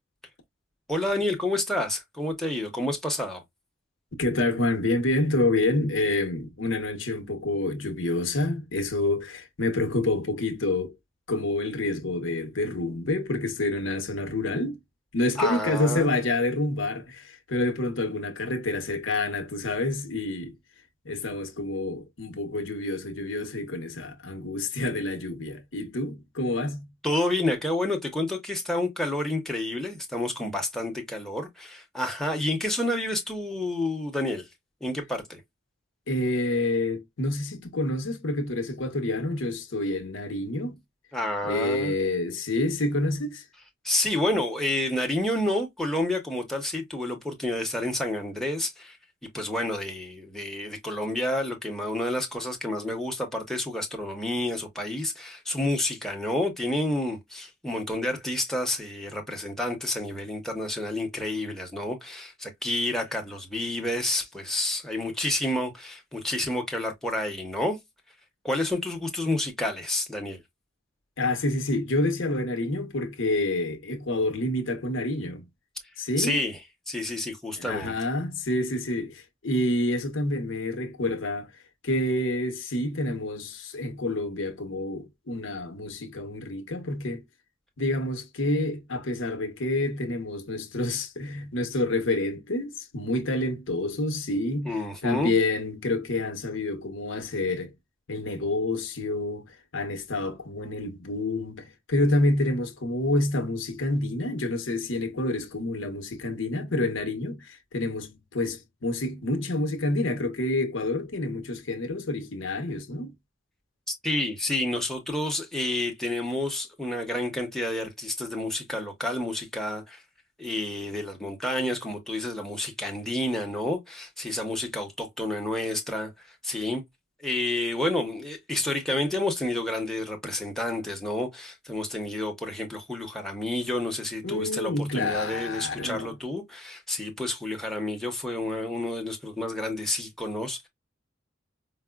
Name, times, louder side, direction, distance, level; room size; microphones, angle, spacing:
voice 1, 0.9-3.4 15.4-16.1 27.0-34.5 34.8-35.4 41.1-41.9 43.8-49.0 49.3-67.8 68.4-70.4 76.2-76.6 76.9-77.9 94.6-95.3 113.9-120.0 120.4-126.1 126.4-126.8 127.2-140.7, left 1 dB, ahead, 0.7 m, -29 dB
voice 2, 4.1-10.9 11.3-14.8 15.1-20.5 21.0-26.9 36.1-40.8 41.4-43.5 71.2-75.5 76.0-76.4 77.6-81.5 81.8-87.2 87.8-94.7 95.0-97.7 98.1-113.1 134.2-136.1, left 2 dB, 85° left, 0.9 m, -28 dB
4.7 x 2.0 x 2.2 m
head